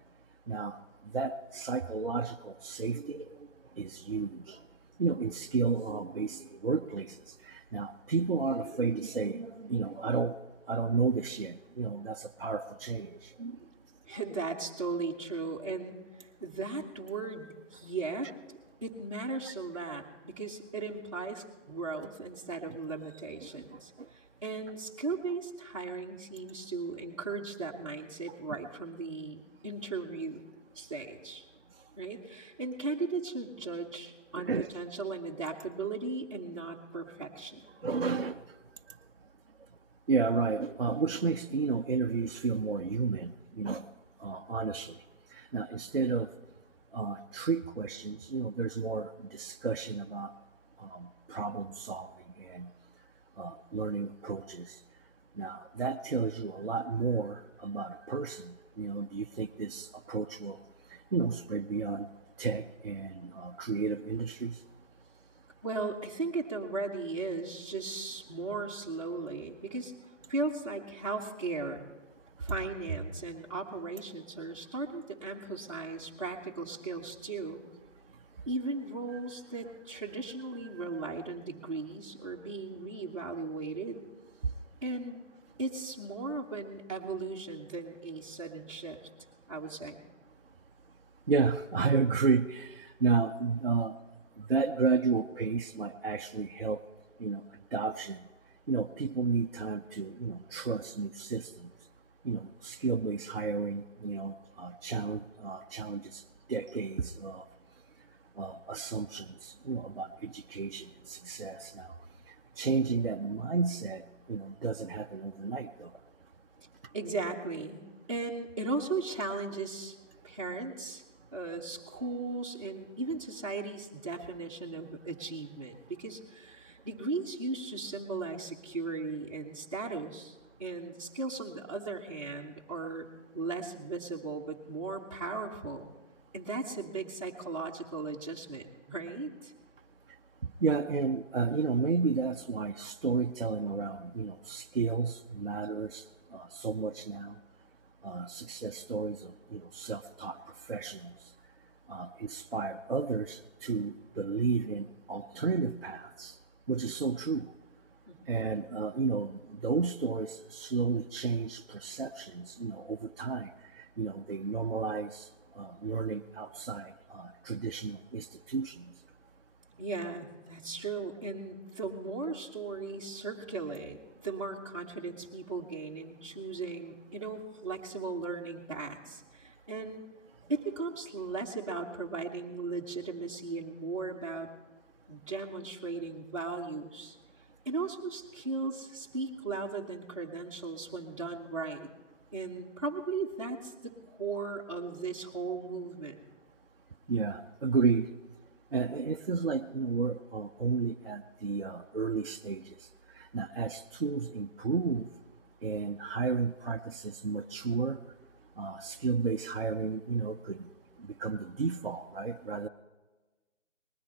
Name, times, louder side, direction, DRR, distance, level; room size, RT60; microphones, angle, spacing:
voice 1, 0.5-0.8 1.1-3.5 3.8-4.6 5.0-7.2 7.5-10.4 10.7-13.6 14.1-14.2 23.4-23.8 34.4-34.7 37.8-38.4 40.1-43.9 44.2-45.0 45.3-46.3 46.9-50.3 50.8-52.1 52.4-52.7 53.4-54.7 55.4-60.6 61.1-62.1 62.4-64.6 91.3-93.9 94.4-96.8 97.2-97.4 97.7-98.3 98.7-101.7 102.2-106.2 106.5-107.5 108.4-111.9 112.6-115.9 140.6-146.0 146.3-147.3 148.0-150.4 150.7-151.2 151.9-156.3 156.7-157.5 158.3-163.5 163.8-165.3 165.5-168.9 197.1-198.1 198.7-202.7 203.3-205.1 205.6-208.0 208.6-210.7 211.0-212.7, right 4 dB, 50° right, 5 dB, 0.5 m, -32 dB
voice 2, 14.1-18.3 18.8-30.4 30.7-31.4 32.0-37.7 65.6-69.9 70.3-71.8 72.4-77.6 78.5-84.0 84.8-85.2 85.6-89.0 89.5-90.0 116.9-117.8 118.1-119.9 120.2-121.0 121.3-133.1 133.3-135.9 136.3-139.5 158.1-158.3 169.8-180.1 180.5-184.5 185.1-187.2 187.6-191.9 192.3-196.2, right 3 dB, 25° right, -3 dB, 1.0 m, -37 dB
19.5 x 13.5 x 4.1 m, 1.2 s
figure-of-eight pair, 165°, 37 cm